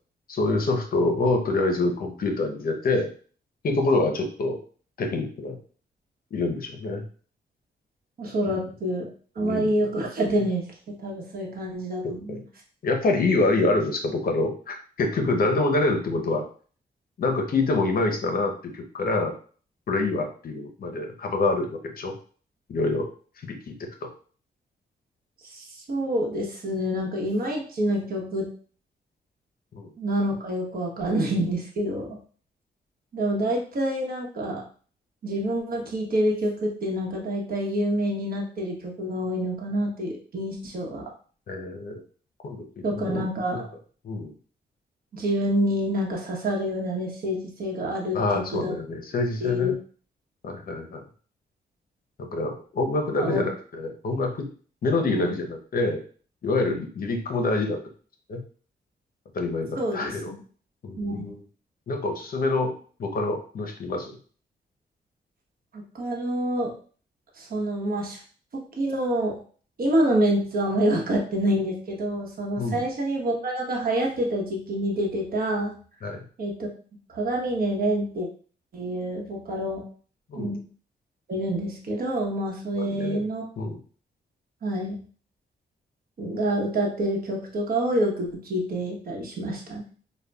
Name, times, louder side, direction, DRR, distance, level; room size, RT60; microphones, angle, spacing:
voice 1, 0.3-3.1 3.6-4.6 5.0-5.6 6.3-7.0 8.5-8.6 9.4-9.7 12.0-12.4 12.8-16.5 17.2-19.3 19.9-22.1 22.7-23.1 23.4-24.1 29.7-29.9 41.5-42.0 42.4-43.2 43.5-43.6 44.0-44.3 48.1-49.7 50.4-51.0 52.2-54.5 54.8-56.0 56.4-57.8 58.3-58.4 59.3-60.3 60.8-61.4 61.9-62.7 63.0-64.1 72.6-72.8 76.0-76.3 80.3-80.6 82.7-83.2 83.6-83.8, left 2 dB, 55° left, 4 dB, 0.7 m, -26 dB
voice 2, 8.2-9.1 9.4-12.4 25.6-28.5 30.0-32.2 33.1-34.6 35.2-41.0 42.8-43.7 45.1-48.7 49.4-49.7 53.2-53.4 55.1-55.3 59.8-60.2 61.0-61.3 65.7-66.7 67.4-68.2 68.5-69.4 69.8-75.7 76.4-76.7 77.1-78.3 78.7-79.8 80.3-80.6 81.3-83.4 84.6-85.0 86.2-89.8, right 1 dB, 60° right, 0 dB, 1.0 m, -27 dB
5.2 x 2.3 x 2.3 m, 0.42 s
cardioid pair, 115°, 18 cm